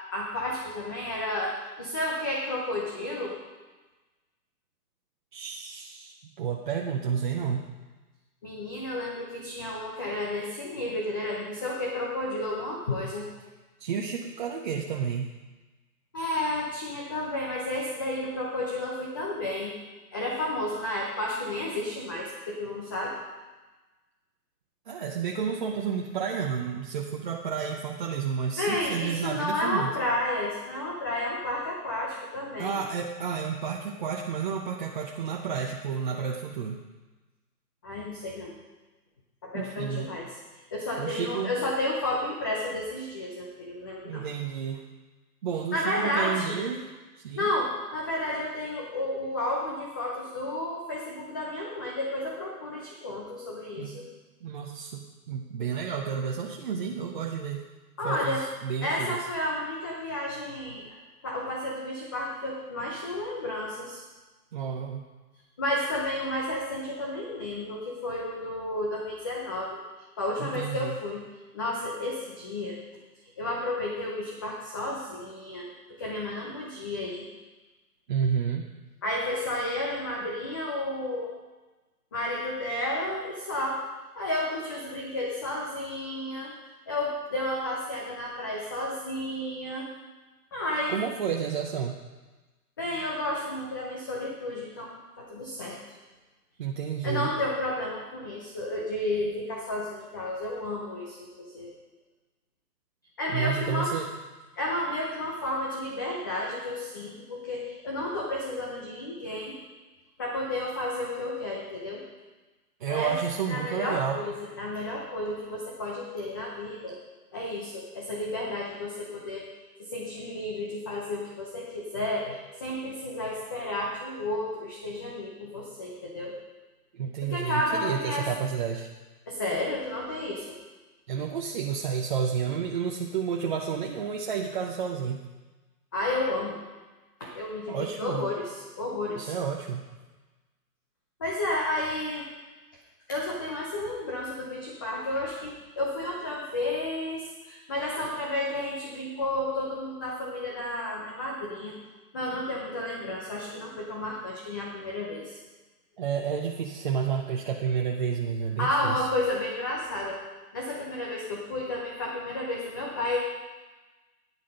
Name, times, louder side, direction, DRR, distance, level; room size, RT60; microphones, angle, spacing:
voice 1, 0.1-3.4 8.4-13.2 16.1-19.7 20.1-23.2 28.6-32.7 37.8-38.5 39.4-40.2 40.7-44.2 45.7-46.6 47.3-54.1 58.0-58.4 58.8-60.9 61.2-64.0 65.6-69.8 70.2-71.2 71.5-72.8 73.2-75.7 76.0-77.3 79.0-81.3 82.1-83.8 84.2-86.5 86.9-89.9 90.5-90.9 92.8-95.8 97.0-101.7 103.2-103.9 104.6-109.5 110.2-112.0 112.9-113.1 113.5-114.3 114.6-117.0 117.3-119.5 119.9-126.3 127.3-128.5 129.3-130.6 135.9-136.6 137.2-139.3 141.2-142.2 143.1-151.7 152.1-155.4 158.6-160.2 160.5-163.2, left 1 dB, 15° left, -2 dB, 0.5 m, -32 dB
voice 2, 5.3-7.7 13.8-15.3 24.9-29.9 32.6-36.8 39.5-40.1 41.0-41.5 44.0-44.8 45.4-46.9 47.2-47.5 53.8-54.0 54.4-57.6 58.0-59.3 64.5-65.0 70.4-70.9 78.1-78.6 90.9-92.0 96.6-97.3 103.3-104.1 112.8-114.2 126.9-128.9 131.1-135.3 137.7-138.3 139.2-139.8 156.0-159.1, right 7 dB, 30° right, 0 dB, 0.7 m, -31 dB
11.0 x 9.9 x 5.2 m, 1.2 s
hypercardioid pair, 150°, 47 cm